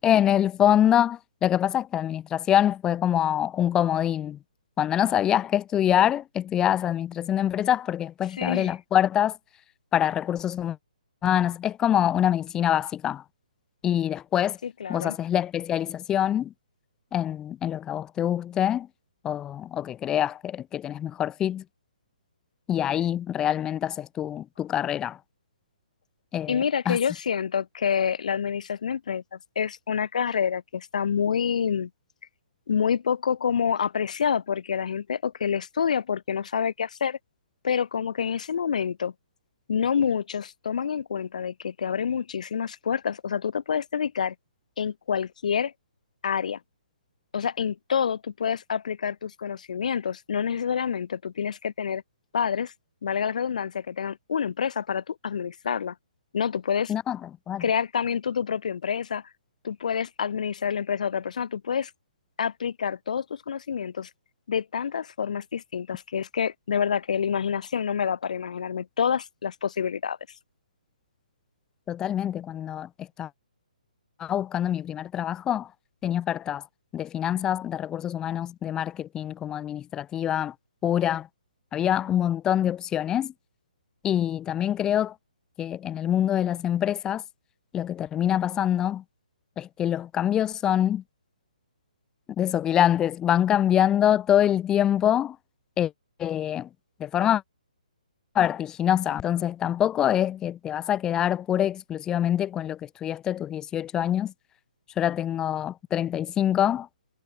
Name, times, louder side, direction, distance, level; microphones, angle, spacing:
voice 1, 0.0-4.4 4.8-9.4 9.9-10.8 11.2-13.2 13.8-14.6 14.9-16.5 17.1-18.9 19.2-21.6 22.7-25.2 26.3-27.0 56.9-57.6 71.9-73.3 74.2-75.7 76.0-76.6 76.9-80.5 80.8-81.3 81.7-83.3 84.0-85.1 85.6-87.2 87.7-89.0 89.6-91.0 92.4-95.4 95.8-95.9 96.2-96.7 97.0-97.4 98.3-104.3 105.0-106.9, left 10 dB, 15° left, 2.4 m, -25 dB
voice 2, 8.4-8.7 14.6-15.2 26.5-31.9 32.7-37.2 37.6-39.1 39.7-44.3 44.8-45.7 46.2-46.6 47.3-52.0 52.3-52.7 53.0-55.9 56.3-56.9 57.6-59.2 59.6-61.9 62.4-64.1 64.5-70.2, left 7 dB, 60° left, 2.6 m, -27 dB
hypercardioid pair, 145°, 4 cm